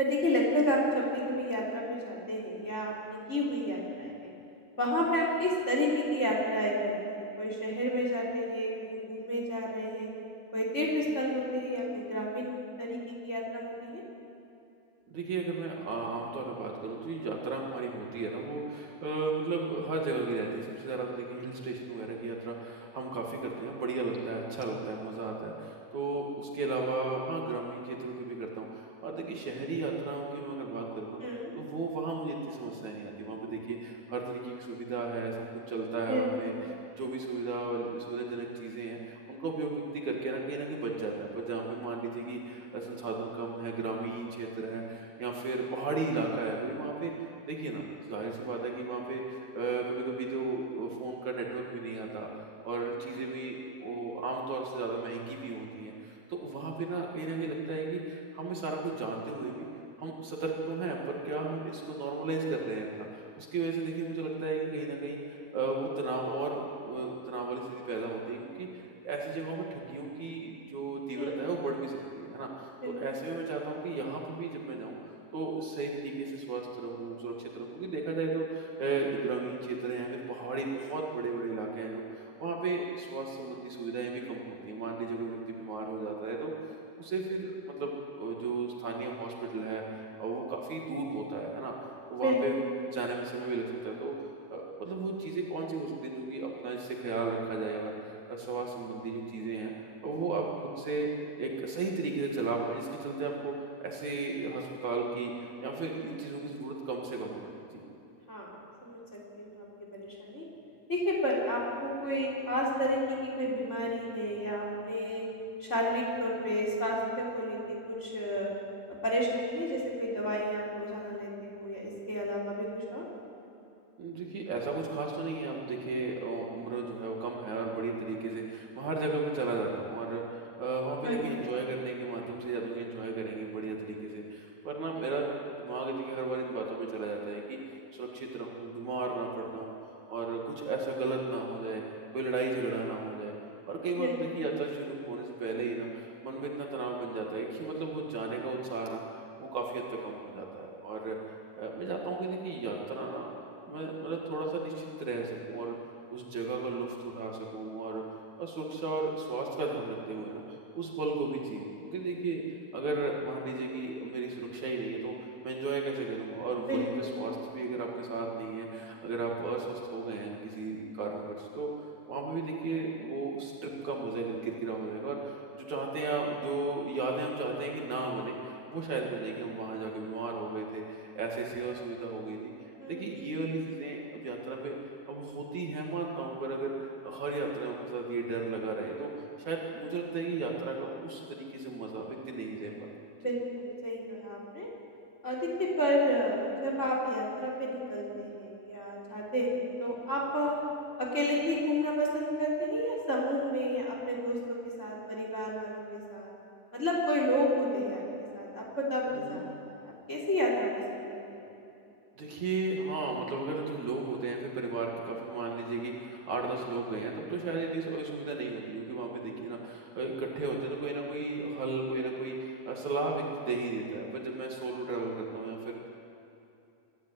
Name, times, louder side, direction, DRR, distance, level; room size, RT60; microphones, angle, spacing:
voice 1, 0.0-4.3 4.8-10.1 10.5-14.0 31.2-31.5 36.1-36.6 71.2-71.4 72.8-72.9 92.2-92.4 108.3-108.5 108.8-110.4 110.9-115.2 115.6-118.5 119.0-123.1 131.0-131.4 144.0-144.1 166.7-167.1 182.8-183.1 193.2-194.7 195.2-200.6 201.0-206.3 206.7-211.4, equal, 20° left, -2 dB, 3.5 m, -31 dB
voice 2, 15.1-31.2 31.5-36.5 37.0-52.3 52.6-59.7 60.0-91.7 92.1-92.6 92.9-94.1 94.5-99.7 100.0-101.1 101.4-107.8 124.0-137.6 137.9-139.7 140.1-141.8 142.1-143.3 143.7-151.2 151.6-153.3 153.7-155.7 156.1-158.0 158.4-165.1 165.4-171.7 172.1-182.5 182.9-184.7 185.1-192.9 209.1-209.6 212.2-225.9, right 3 dB, 55° right, 0 dB, 3.0 m, -35 dB
24.0 x 13.0 x 9.4 m, 2.8 s
omnidirectional pair, 4.2 m